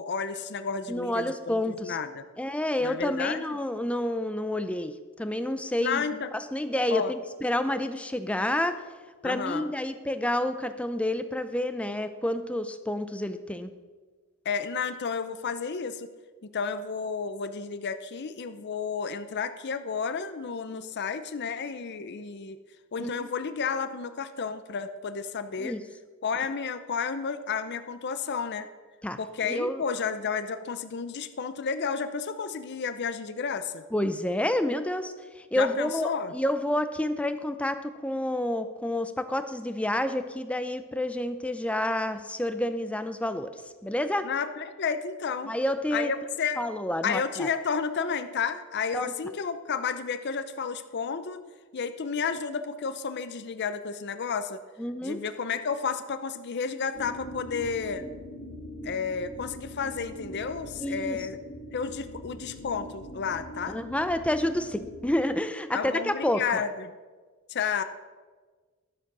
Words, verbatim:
Olha esse negócio de Não milha olho de os pontos, pontos. nada. É, Não é eu também verdade? não não não olhei. Também não sei, Ah, não então faço nem ideia. Eu tenho que ó esperar o marido chegar, pra mim Aham. daí pegar o cartão dele pra ver, né, quantos pontos ele tem. É, não, então eu vou fazer isso. Então eu vou vou desligar aqui e vou entrar aqui agora no no site, né, e e ou então eu Uhum. vou ligar lá para o meu cartão pra poder Isso. saber qual é a minha qual é o meu a minha pontuação, né. Tá, Porque e aí, pô, eu já já já consegui um desconto legal. Já pensou conseguir a viagem de graça? Pois é, meu Deus. Eu Já vou e pensou? eu vou aqui entrar em contato com com os pacotes de viagem aqui, daí pra gente já se organizar nos valores, beleza? Ah, perfeito então. Aí eu Aí te você falo lá no aí eu te WhatsApp. retorno também, tá? Aí eu Então assim tá. que eu acabar de ver aqui, eu já te falo os pontos, e aí tu me ajuda, porque eu sou meio desligada com esse negócio, de Uhum. ver como é que eu faço pra conseguir resgatar, pra poder, eh, conseguir fazer, entendeu? S Isso. eh, ter o de o desconto lá, tá? Aham, eu te ajudo sim. Tá Até bom, daqui a pouco. obrigada. Tchau.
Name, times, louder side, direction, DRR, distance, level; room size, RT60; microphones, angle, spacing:
voice 1, 0.0-2.2 2.8-3.6 5.8-6.3 6.9-7.1 9.2-9.7 14.4-16.1 16.5-22.6 22.9-25.8 26.2-28.7 29.2-33.8 35.6-36.3 44.2-45.5 45.9-46.6 47.0-51.4 51.7-54.6 55.0-58.0 58.8-61.4 61.7-63.8 65.7-66.9 67.5-67.8, left 6 dB, 55° left, 10 dB, 0.6 m, -31 dB
voice 2, 0.9-2.0 2.4-6.0 6.3-8.8 9.2-13.7 23.0-23.3 25.6-25.8 29.0-29.2 29.4-29.8 33.9-43.5 43.8-44.3 45.5-46.1 46.6-47.5 48.9-49.1 54.8-55.2 60.8-61.2 63.7-66.6, left 1 dB, 5° left, 10 dB, 0.5 m, -29 dB
sound 1, 56.9-65.2, equal, 30° left, 2.5 m, -42 dB
11.5 x 7.3 x 6.1 m, 1.4 s
head